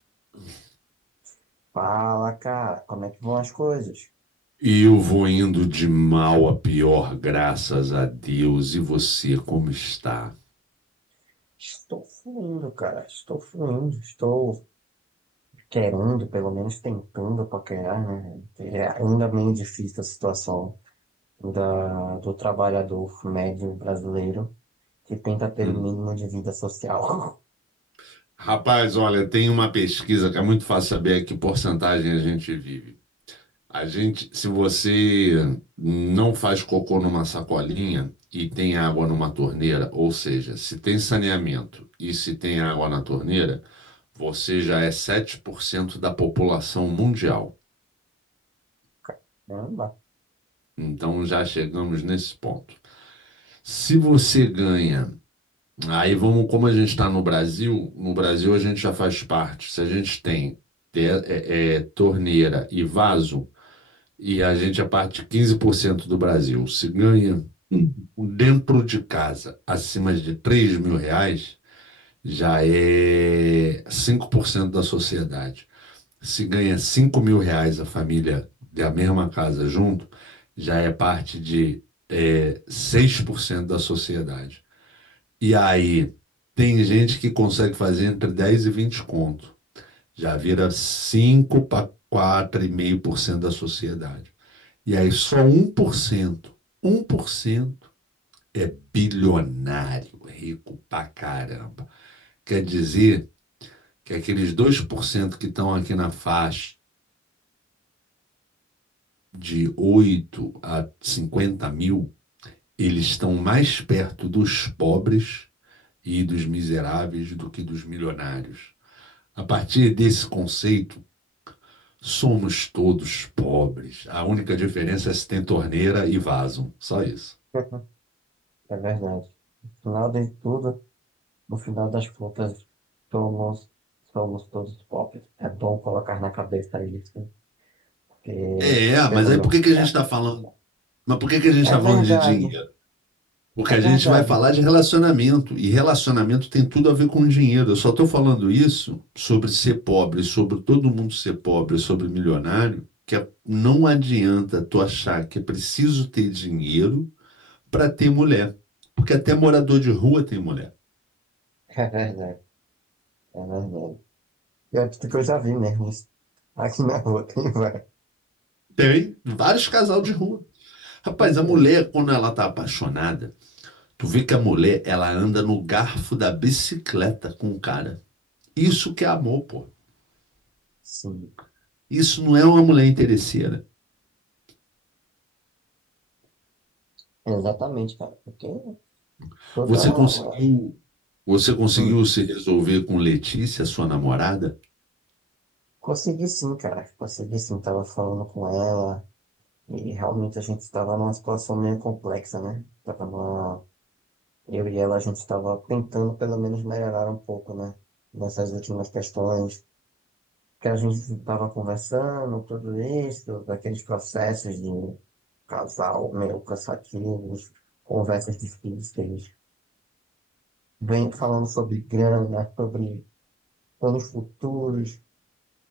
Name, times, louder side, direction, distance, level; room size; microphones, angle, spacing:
voice 1, 1.7-4.0 11.6-14.6 15.7-20.7 21.4-24.5 25.1-27.3 49.5-49.9 127.5-127.8 128.7-129.2 129.8-130.7 131.5-132.5 133.1-133.6 134.1-135.1 135.4-137.3 138.2-138.8 139.1-139.5 139.8-139.9 141.6-142.5 143.7-144.4 161.7-162.4 163.3-164.0 164.7-166.0 166.6-167.8 171.2-171.7 180.9-181.3 187.3-188.1 188.4-188.7 189.6-190.4 191.7-192.0 195.8-199.0 199.7-203.6 204.5-207.7 208.1-209.6 210.6-215.0 215.5-217.4 217.9-219.3 220.8-223.0 223.8-224.9, right 3 dB, 25° right, 0.3 m, -26 dB
voice 2, 4.6-10.3 25.6-25.8 28.0-28.1 28.4-32.9 33.7-41.7 42.0-43.6 44.2-47.5 50.8-52.6 53.7-55.1 55.8-60.5 60.9-63.4 64.2-67.4 67.7-71.5 72.2-75.5 75.8-75.9 76.2-78.4 78.7-81.8 82.1-84.6 85.4-86.1 86.6-89.4 90.2-91.8 92.1-94.2 94.9-96.4 96.8-97.7 98.5-101.7 102.5-103.2 104.1-106.7 109.3-112.1 112.8-115.4 116.0-118.7 119.5-120.8 122.0-127.3 138.6-140.5 141.1-142.4 143.6-152.8 153.1-157.0 157.7-158.5 159.1-160.7 168.8-170.4 170.8-173.3 174.0-177.9 178.6-179.6 181.9-183.6 189.4-190.7 191.3-194.5, right 1 dB, 90° right, 0.9 m, -20 dB
2.2 x 2.0 x 2.8 m
head